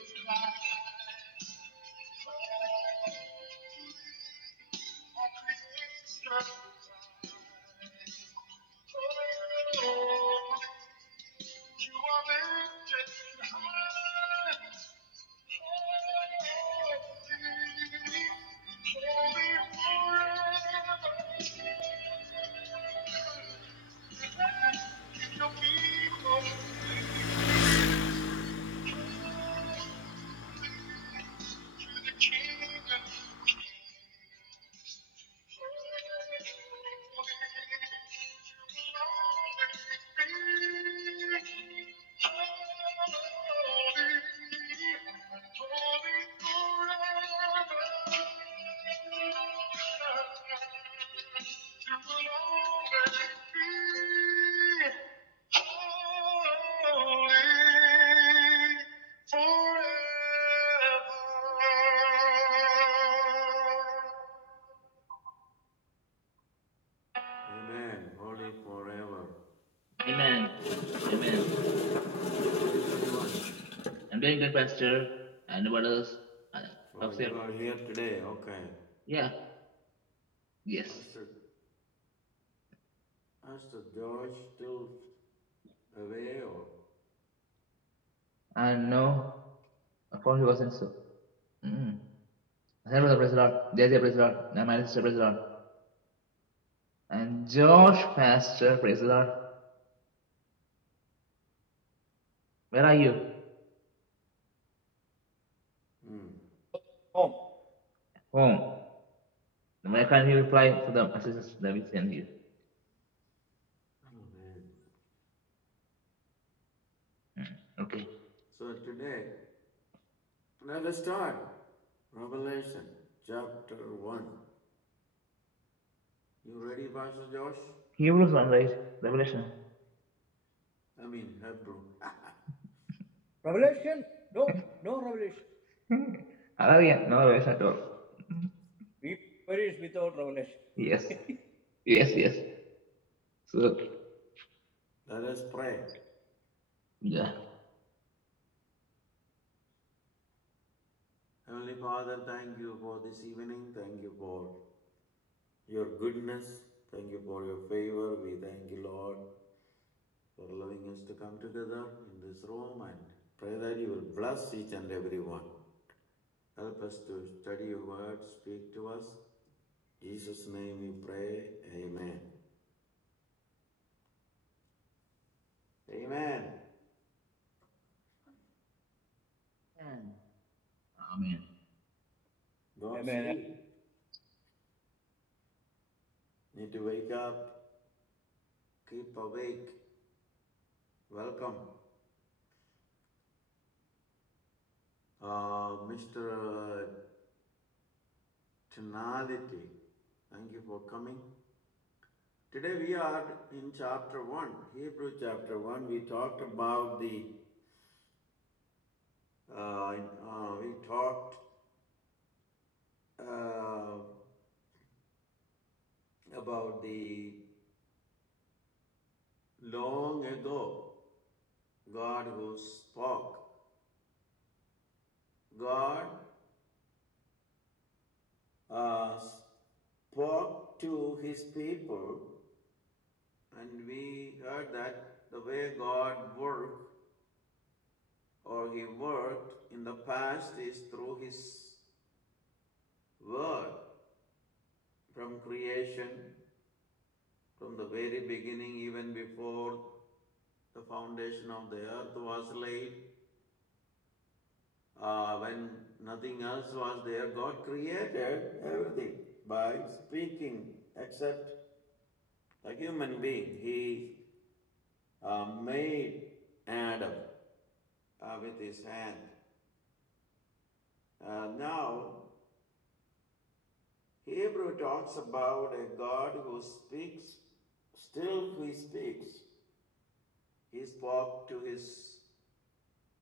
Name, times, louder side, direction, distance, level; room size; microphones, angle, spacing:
voice 1, 0.0-1.7 2.0-6.5 7.2-7.4 8.1-8.2 8.9-10.7 11.4-14.9 15.5-17.0 17.3-18.4 18.7-23.6 24.1-24.9 25.1-27.8 28.8-30.0 30.6-33.5 34.9-35.0 35.6-38.3 38.7-41.8 42.2-55.0 55.5-59.0 59.3-64.3 67.1-67.8 68.4-68.5 70.0-70.5 71.1-71.4 74.1-75.1 75.5-76.1 76.5-76.7 77.0-77.3 79.1-79.3 80.7-81.0 88.5-89.2 90.1-90.9 91.6-92.0 92.9-95.4 97.1-99.3 102.7-103.2 108.3-108.6 109.8-112.2 117.4-118.0 128.0-128.7 129.0-129.5 135.9-136.2 136.6-137.8 138.3-138.5 140.8-141.1 141.9-142.3 143.5-143.7 147.0-147.3 179.8-180.1 181.0-181.4, right 3 dB, 45° right, 1.7 m, -29 dB
Engine, 19.1-19.2 19.5-19.6 20.6-20.7 20.9-33.6, left 5 dB, 65° left, 0.9 m, -36 dB
voice 2, 67.5-69.3 72.6-73.4 76.9-78.7 80.9-81.3 83.4-84.9 85.9-86.7 106.0-106.4 114.0-114.6 118.6-119.3 120.6-121.4 122.1-122.9 123.2-124.3 126.4-127.7 131.0-132.3 145.1-145.8 151.5-154.5 155.7-156.6 156.9-159.2 160.4-163.1 163.4-165.5 166.6-169.1 170.0-172.2 175.9-176.5 178.3-178.4 182.8-183.4 186.5-187.4 188.9-189.6 191.1-191.6 195.2-196.9 198.7-199.7 200.3-201.2 202.5-207.3 209.5-211.2 213.2-214.1 216.3-217.4 219.6-220.7 221.9-223.2 225.5-226.1 228.7-229.4 230.1-230.5 230.8-232.2 233.5-235.0 235.3-236.7 238.4-239.4 239.7-241.7 243.2-243.7 245.2-246.3 247.6-249.8 250.7-252.9 255.0-259.2 259.4-260.7 260.9-261.4 262.6-264.0 265.2-266.1 266.7-267.2 268.2-269.2 271.2-272.2 274.3-277.4 277.9-279.4 280.7-282.2, left 1 dB, 15° left, 4.6 m, -39 dB
sound 1, 70.3-74.0 77.8-78.0, left 1 dB, 30° left, 3.1 m, -33 dB
voice 3, 133.4-134.0 134.3-134.6 134.8-135.4 139.0-139.2 139.5-140.5 141.1-141.4 182.9-183.3, equal, 5° right, 0.9 m, -31 dB
26.5 x 20.5 x 10.0 m
head